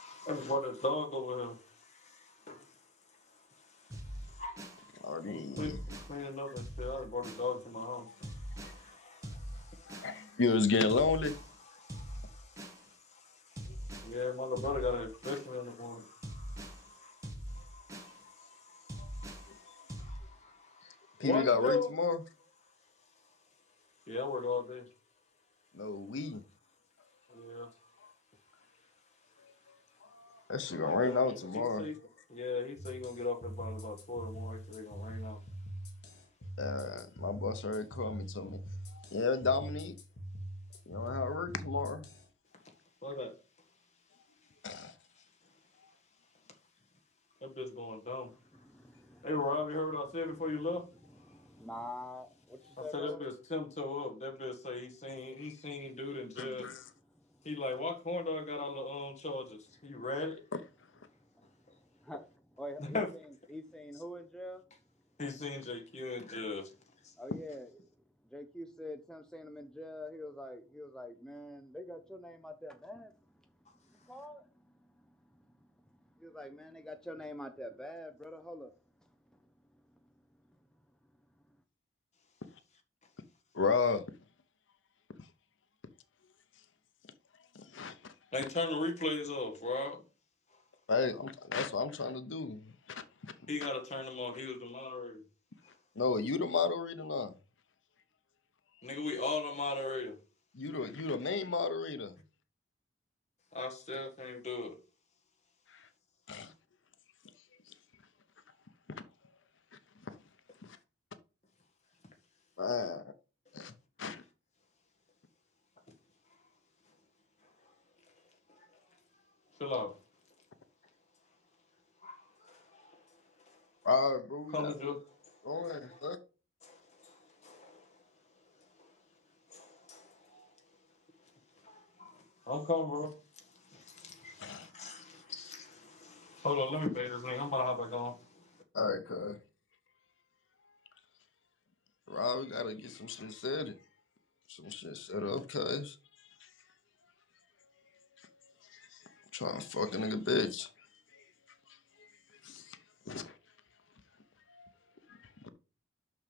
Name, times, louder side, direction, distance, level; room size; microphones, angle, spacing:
voice 1, 0.0-2.7 3.6-10.4 11.7-21.9 24.1-24.9 27.3-27.7 30.7-31.9 32.3-35.4 43.0-43.3 47.4-48.3 49.2-50.9 52.9-56.7 57.4-60.4 62.8-63.1 65.2-66.7 67.0-67.1 88.3-90.0 93.5-95.2 98.8-100.1 103.5-104.8 118.6-118.7 119.6-120.0 122.0-123.0 123.5-123.6 124.5-125.0 125.2-125.4 125.9-126.0 126.6-128.0 128.8-128.9 129.5-130.5 131.6-138.6, left 3 dB, 35° left, 1.6 m, -38 dB
sound 1, 3.9-4.8 5.6-6.1 6.6-7.5 8.2-8.8 9.2-10.1 10.9-11.5 11.9-12.8 13.6-14.1 14.6-15.5 16.2-16.8 17.2-18.2 18.9-19.5 19.9-20.2, equal, 15° right, 1.3 m, -43 dB
voice 2, 5.0-5.8 9.9-11.3 19.0-19.1 21.2-22.2 25.7-26.4 27.6-27.7 29.4-29.8 30.1-31.9 36.6-38.6 38.9-39.9 40.9-42.1 44.6-44.9 55.4-55.5 56.4-56.8 60.5-60.6 83.5-84.0 87.5-88.1 90.9-93.3 96.0-97.3 100.5-102.1 106.3-106.5 110.6-110.8 112.6-113.0 113.5-113.7 114.0-114.2 123.8-124.7 125.4-126.2 134.4-134.7 138.7-139.4 142.1-143.7 144.5-146.0 148.7-148.8 149.3-150.7 151.1-151.2 152.4-152.8 153.1-153.3 154.6-154.7 155.4-155.5, left 4 dB, 90° left, 0.8 m, -33 dB
sound 2, 32.8-42.2, right 1 dB, 60° left, 1.9 m, -44 dB
voice 3, 48.2-49.6 50.3-50.7 51.0-53.2 55.8-56.0 57.1-57.5 59.9-60.0 61.1-64.7 67.1-80.8 81.1-81.6, left 1 dB, 5° left, 0.7 m, -48 dB
6.3 x 6.0 x 5.2 m
head